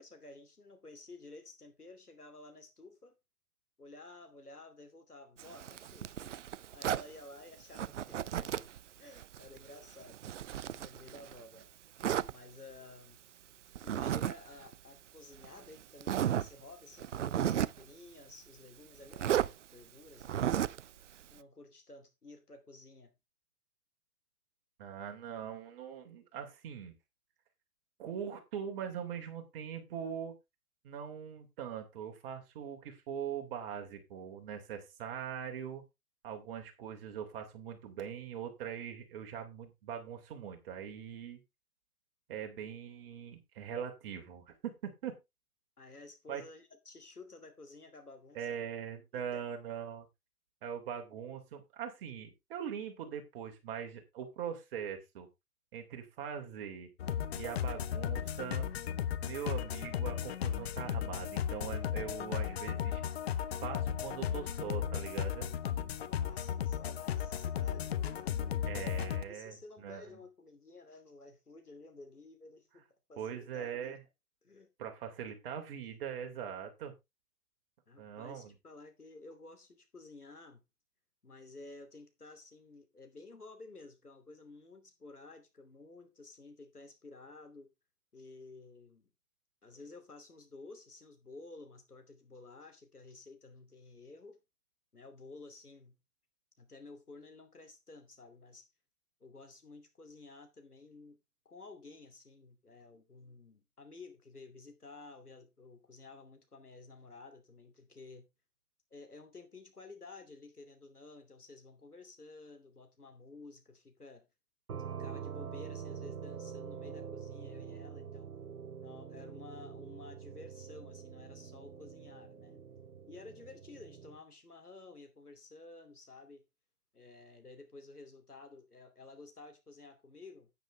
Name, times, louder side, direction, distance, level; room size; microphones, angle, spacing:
voice 1, 0.0-3.2 3.8-8.7 9.0-11.7 12.3-13.2 13.8-20.7 21.3-23.1 45.8-48.7 49.1-49.4 51.1-51.4 66.1-68.8 69.2-74.0 74.4-74.7 77.9-80.6 81.2-87.7 88.1-89.1 89.6-94.4 94.9-96.0 96.6-98.7 99.2-101.2 101.4-108.3 108.9-114.3 115.0-118.3 118.8-122.6 123.1-126.4 126.9-130.5, left 3 dB, 85° left, 2.8 m, -53 dB
Zipper (clothing), 5.4-7.1 7.7-8.8 9.2-11.4 12.0-12.3 13.8-14.3 14.6-14.7 15.4-15.5 16.0-16.5 17.0-17.8 19.1-19.5 20.2-20.8, right 10 dB, 55° right, 0.5 m, -33 dB
voice 2, 24.8-26.9 28.0-30.4 30.8-35.8 36.2-41.4 42.3-45.1 46.3-46.4 48.3-50.1 50.6-55.3 55.7-56.9 57.4-58.7 59.2-63.0 63.6-65.5 68.6-70.0 73.2-74.0 74.8-76.9 78.0-78.5, right 8 dB, 40° right, 3.1 m, -42 dB
sound 1, 57.0-69.2, left 9 dB, 45° left, 0.9 m, -35 dB
sound 2, 114.7-124.2, right 7 dB, 90° right, 0.8 m, -45 dB
10.0 x 9.4 x 3.3 m
figure-of-eight pair, 125°, 44 cm